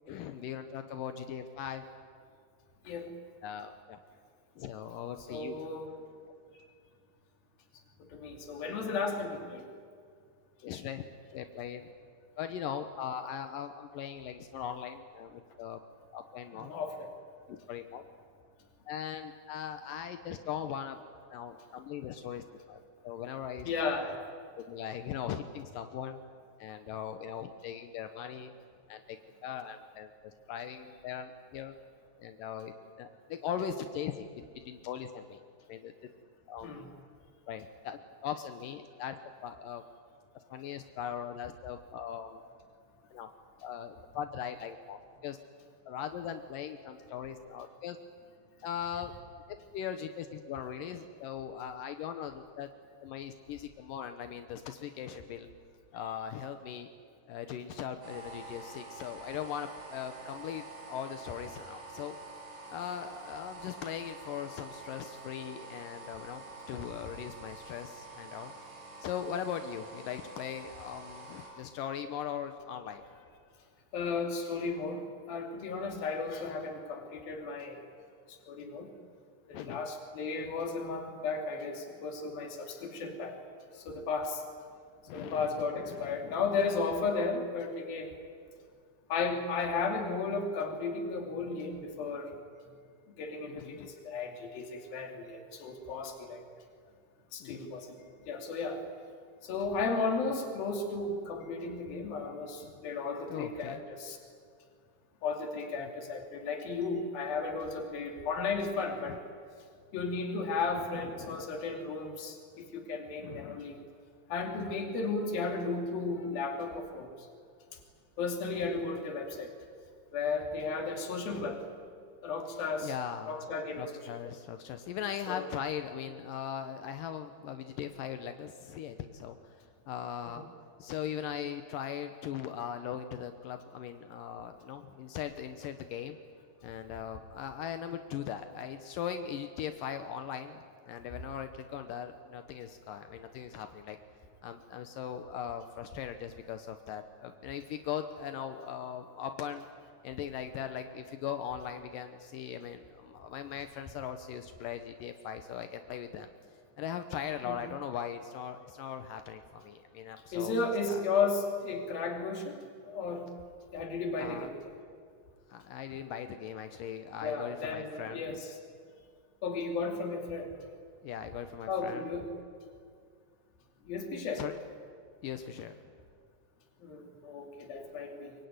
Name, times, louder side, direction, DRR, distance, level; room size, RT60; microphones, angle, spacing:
voice 1, 0.1-1.8 3.4-4.0 4.6-5.6 10.6-11.9 12.4-15.8 16.1-16.7 17.5-18.0 18.9-21.0 21.3-23.9 24.6-26.2 26.6-28.5 28.9-31.7 32.2-35.4 35.7-35.9 36.5-36.9 37.5-39.8 40.5-42.4 43.1-43.3 43.6-45.4 45.9-48.0 48.6-49.1 49.7-52.7 53.0-55.5 55.9-56.9 57.3-62.2 62.7-68.5 69.0-73.0 79.5-79.8 85.1-86.4 93.5-93.9 97.4-97.7 98.0-98.1 101.5-101.6 102.6-102.8 103.3-103.8 105.8-105.9 109.1-109.2 110.9-111.5 113.2-113.6 121.3-121.6 122.8-123.4 123.8-129.4 129.9-130.4 130.8-136.2 136.6-144.0 144.4-149.7 150.0-156.3 156.8-160.5 160.9-161.0 164.2-164.5 165.5-168.4 171.0-172.1 174.3-174.6 175.2-175.8, left 9 dB, 80° left, 8 dB, 1.9 m, -40 dB
voice 2, 5.3-5.9 8.0-9.6 16.5-17.1 23.6-24.2 36.6-36.9 73.9-77.8 78.3-78.9 79.5-83.4 83.7-84.4 85.1-88.1 89.1-92.4 93.2-96.4 97.3-98.8 99.4-104.2 105.2-109.2 109.9-113.8 114.3-117.1 118.2-119.5 120.1-121.6 122.2-122.9 123.3-124.1 125.3-125.5 130.3-130.4 157.4-157.6 160.3-162.6 162.8-163.3 163.7-164.5 167.2-168.5 169.4-170.5 171.7-172.3 173.9-174.4 176.8-178.3, left 4 dB, 55° left, 3 dB, 4.2 m, -34 dB
sound 1, 58.0-71.5, right 3 dB, 90° right, 9.0 m, -48 dB
23.5 x 23.0 x 9.5 m, 2.2 s
omnidirectional pair, 5.2 m